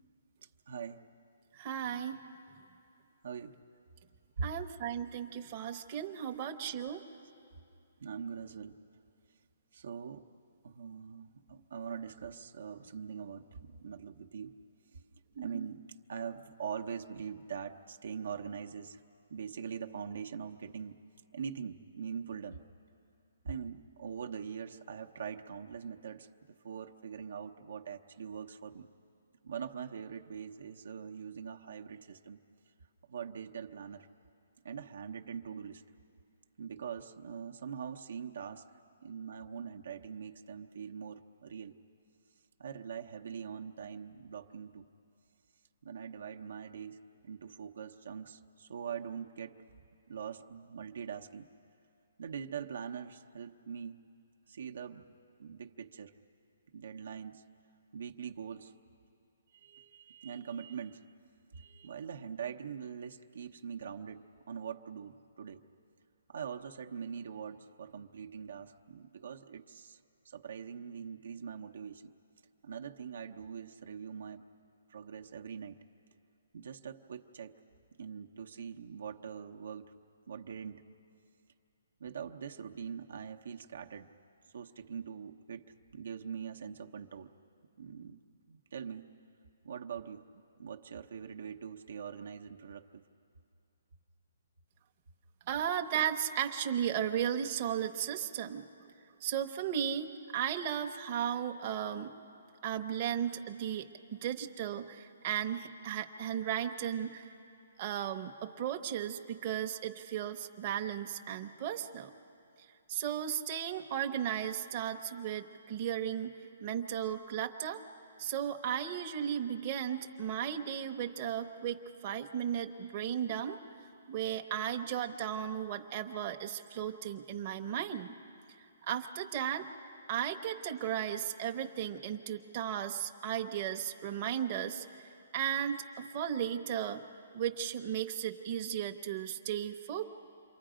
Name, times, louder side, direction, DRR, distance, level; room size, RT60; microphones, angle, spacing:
voice 1, 0.7-1.0 3.2-3.6 4.4-4.5 8.0-8.8 9.7-10.3 10.6-14.6 14.9-15.0 15.4-15.8 16.1-19.0 19.3-21.0 21.3-22.6 23.4-26.3 26.6-28.9 29.4-32.4 33.1-34.1 34.6-35.8 36.6-38.6 39.0-41.7 42.6-44.9 45.8-49.5 50.1-51.5 52.2-54.0 54.5-55.0 55.4-56.1 56.7-57.4 57.9-58.7 59.6-61.0 61.5-65.6 66.3-70.0 70.2-72.1 72.6-74.4 74.9-75.8 76.5-77.6 78.0-79.9 80.3-80.8 82.0-84.1 84.5-87.3 87.8-88.2 88.5-89.0 89.6-90.3 90.6-93.0, right 7 dB, 70° right, 4 dB, 0.9 m, -43 dB
voice 2, 1.5-2.2 4.4-7.0 15.4-15.7 95.5-98.6 99.2-102.1 102.6-107.3 107.8-112.1 112.9-117.8 118.2-123.6 124.1-128.2 128.8-129.7 130.1-135.0 135.3-137.0 137.3-140.1, right 9 dB, 35° right, 4 dB, 0.9 m, -35 dB
28.0 x 23.5 x 5.1 m, 2.5 s
hypercardioid pair, 160°, 0 cm